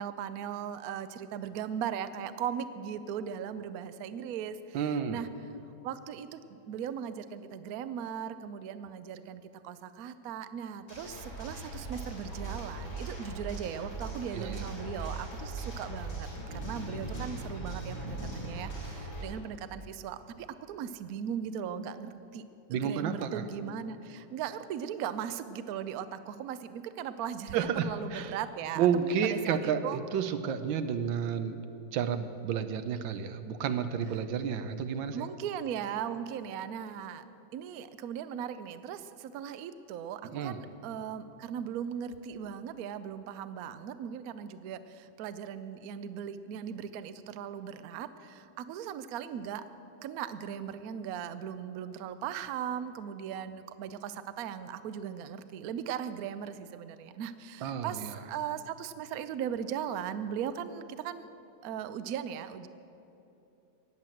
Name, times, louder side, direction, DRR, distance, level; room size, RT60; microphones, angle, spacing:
voice 1, 0.0-5.3 5.8-22.4 22.7-30.0 35.1-37.3 37.5-49.6 50.0-61.3 61.6-62.7, right 8 dB, 65° right, 12 dB, 0.9 m, -38 dB
voice 2, 4.7-5.2 14.3-14.6 22.7-23.4 27.5-28.3 28.8-31.6 31.9-35.2 40.2-40.6 57.6-58.2, right 7 dB, 85° right, 10 dB, 1.5 m, -31 dB
sound 1, 10.9-19.2, right 2 dB, 90° left, 4.3 m, -39 dB
19.5 x 7.5 x 7.7 m, 2.8 s
omnidirectional pair, 2.0 m